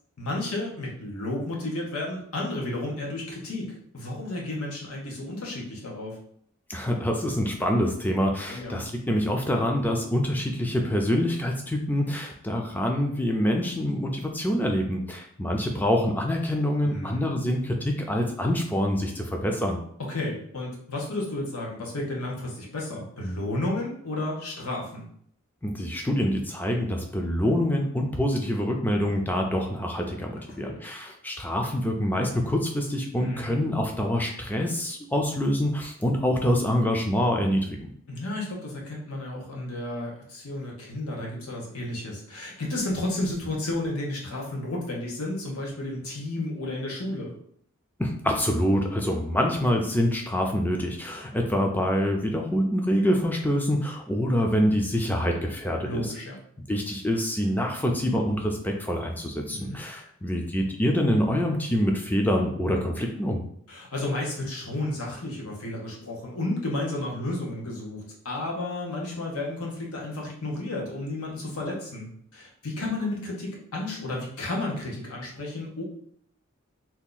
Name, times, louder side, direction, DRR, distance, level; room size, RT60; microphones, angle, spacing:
voice 1, 0.2-6.2 8.5-8.8 16.8-17.3 20.0-25.1 30.5-30.8 33.1-33.6 38.1-47.3 55.8-56.4 59.5-59.8 63.7-72.1 72.3-75.8, left 2 dB, 90° left, -2 dB, 1.0 m, -32 dB
voice 2, 6.7-19.8 25.6-37.7 48.0-56.1 56.7-63.4, equal, 10° left, 1 dB, 0.3 m, -26 dB
2.8 x 2.4 x 3.8 m, 0.65 s
head